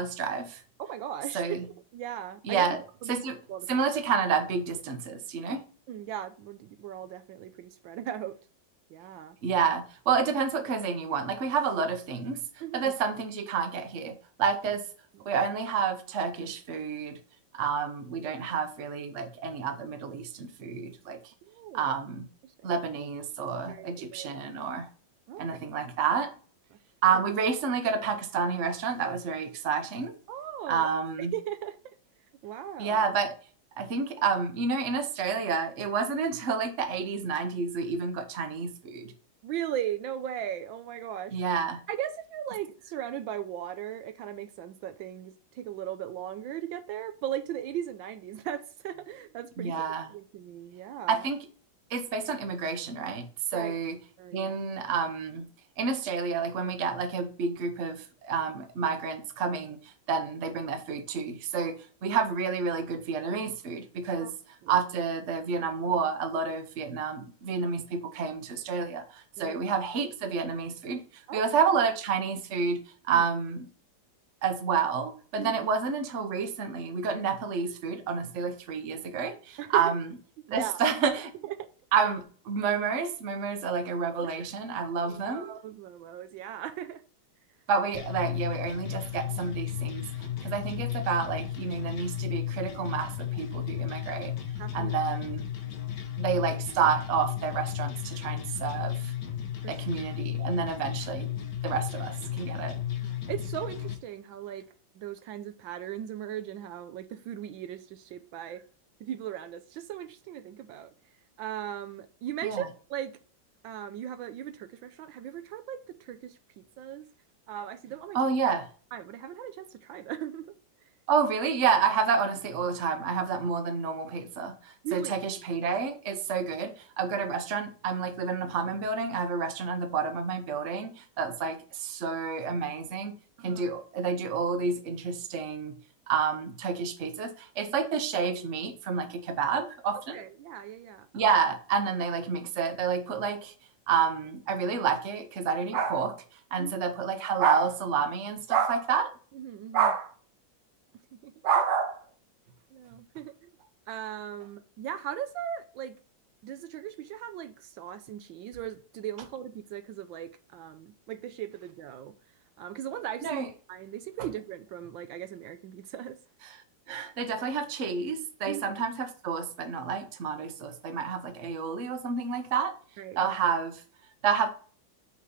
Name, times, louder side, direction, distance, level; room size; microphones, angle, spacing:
voice 1, 0.0-0.6 1.3-1.7 2.4-2.8 3.1-3.4 3.7-5.6 9.4-12.4 12.7-14.9 15.2-17.2 17.5-21.2 21.7-22.3 22.6-24.9 25.4-26.3 27.0-30.1 30.7-31.3 32.8-33.4 33.8-39.1 41.3-41.8 49.6-50.1 51.1-51.4 51.9-54.0 54.3-55.5 55.8-64.3 64.7-72.8 73.1-73.7 74.4-80.1 80.5-81.3 81.9-85.5 87.7-90.1 90.4-94.3 94.7-95.4 96.2-99.1 99.7-101.3 101.6-102.8 112.4-112.7 118.1-118.7 121.1-133.1 133.4-135.7 136.1-140.2 141.1-143.5 143.9-146.1 146.5-149.1 149.7-150.1 151.4-152.0 163.2-163.5 166.4-166.6 166.9-172.7 173.2-173.8 174.2-174.5, right 6 dB, 50° right, 1.0 m, -29 dB
voice 2, 0.8-2.7 3.0-3.2 3.5-3.9 5.9-8.4 8.9-9.4 12.6-12.9 21.4-21.9 23.7-24.4 25.3-25.6 30.3-30.9 31.2-31.7 32.4-33.0 39.4-41.4 41.9-51.2 53.5-53.8 54.2-54.5 62.1-62.2 64.2-64.3 64.6-64.8 69.4-69.6 71.3-71.4 73.1-73.3 75.4-75.6 79.6-79.9 80.5-80.8 81.4-81.5 84.1-84.5 85.0-87.0 94.6-94.9 99.6-99.8 103.0-104.6 104.9-108.6 109.0-110.9 111.4-113.2 113.6-117.1 117.5-118.2 118.9-120.5 124.8-125.2 133.4-133.6 140.1-141.3 146.6-146.7 149.3-149.9 151.1-151.3 152.7-153.5 153.9-156.0 156.4-162.1 162.6-163.4 163.7-166.2 168.4-168.6 173.0-173.3, right 11 dB, 85° right, 1.3 m, -38 dB
sound 1, 87.9-103.9, left 11 dB, 55° left, 1.4 m, -34 dB
6.0 x 3.2 x 5.6 m
omnidirectional pair, 2.1 m